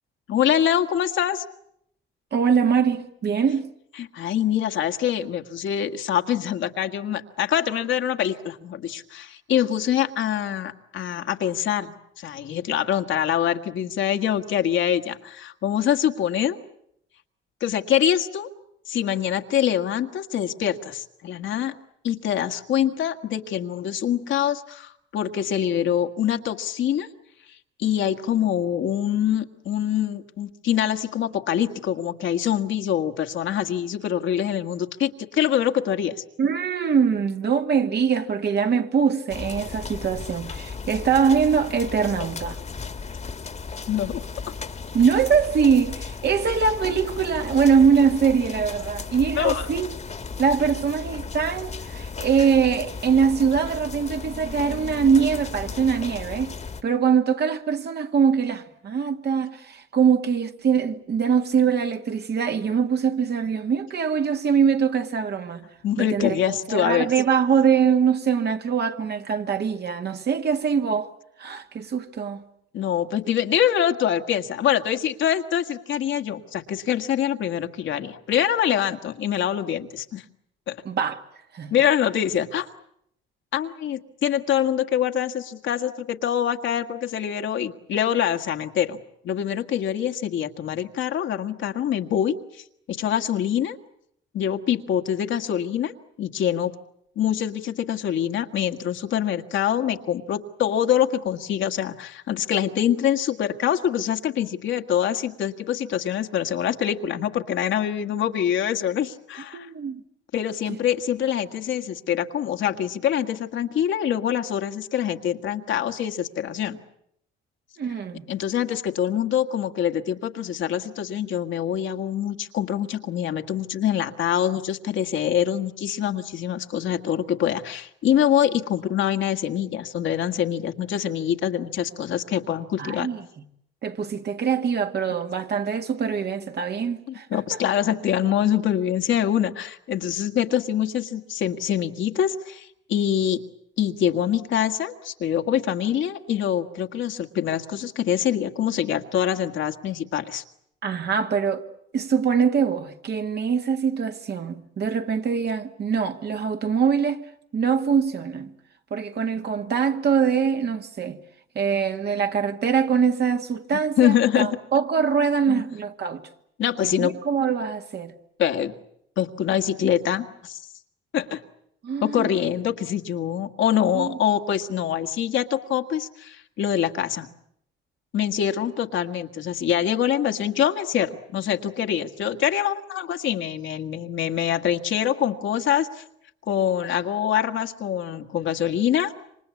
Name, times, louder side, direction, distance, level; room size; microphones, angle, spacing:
voice 1, 0.3-1.4 4.0-16.6 17.6-18.5 18.9-21.7 22.0-27.1 27.8-36.2 43.9-44.2 49.4-49.7 65.8-67.1 72.7-80.2 80.7-80.8 81.7-82.7 83.5-89.0 89.2-92.4 92.9-93.8 94.3-95.9 96.2-96.7 97.2-109.7 110.3-116.8 118.3-133.1 137.1-143.4 143.8-150.4 164.0-164.6 165.5-165.6 166.6-167.1 168.4-168.7 169.2-170.6 171.1-171.4 172.0-177.3 178.1-186.0 186.5-189.1, left 10 dB, 75° left, 1.8 m, -24 dB
voice 2, 2.3-3.7 36.4-42.6 44.9-49.9 50.4-56.6 56.8-65.7 66.0-71.1 71.4-72.4 80.9-81.2 81.5-81.7 109.5-110.0 110.7-110.8 117.8-118.3 132.8-133.2 133.8-137.6 150.8-151.6 151.9-157.2 157.5-158.5 158.9-161.2 161.6-166.2 166.8-168.1 171.8-172.3 173.9-174.2, right 6 dB, 55° right, 2.0 m, -23 dB
sound 1, 39.3-56.8, left 5 dB, 35° left, 1.5 m, -35 dB
27.5 x 25.0 x 8.4 m
cardioid pair, 90°, 20 cm